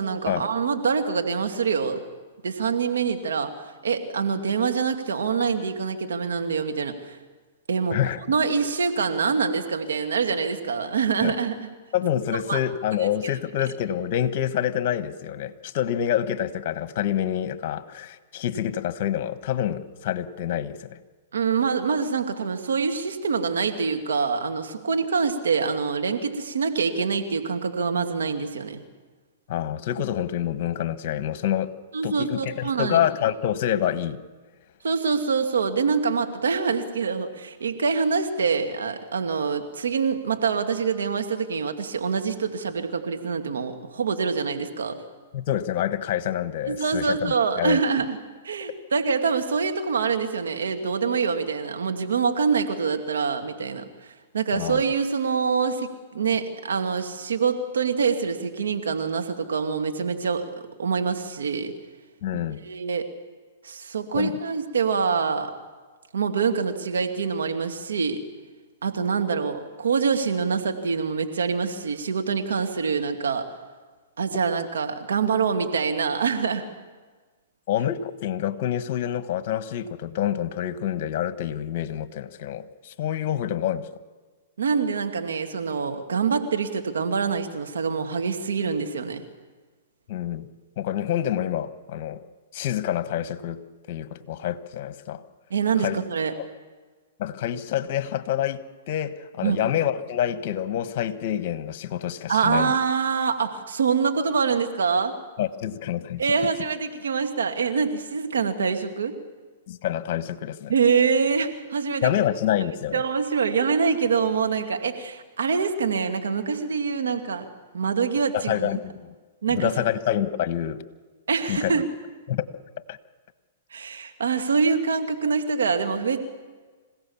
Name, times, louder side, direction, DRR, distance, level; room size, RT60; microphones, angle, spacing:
voice 1, 0.0-2.0 2.4-7.2 7.7-8.0 8.3-11.7 12.5-12.6 13.0-13.1 21.3-28.8 31.9-33.0 34.8-45.0 46.7-48.2 48.4-60.5 60.8-61.7 62.3-63.0 63.6-65.5 66.1-68.2 68.8-73.5 74.2-76.6 84.6-89.2 95.5-96.3 99.4-99.6 102.3-105.1 106.2-109.2 110.7-112.1 112.9-117.5 117.7-118.7 119.4-119.7 121.3-121.9 123.7-126.2, right 5 dB, 85° right, 5 dB, 2.4 m, -25 dB
voice 2, 7.9-8.2 11.2-11.3 11.9-21.0 29.5-31.7 32.0-34.2 45.3-48.0 54.5-54.8 62.2-62.6 64.1-64.3 77.7-83.9 90.1-90.5 90.8-92.2 92.5-93.6 93.9-95.2 95.8-96.0 96.4-96.5 97.2-102.7 105.4-106.2 109.7-110.7 112.0-113.0 118.3-119.1 119.5-120.8 121.5-121.8 122.3-122.4 122.9-123.0, left 11 dB, 50° left, 12 dB, 1.4 m, -27 dB
26.5 x 17.0 x 7.2 m, 1.4 s
hypercardioid pair, 130°, 0 cm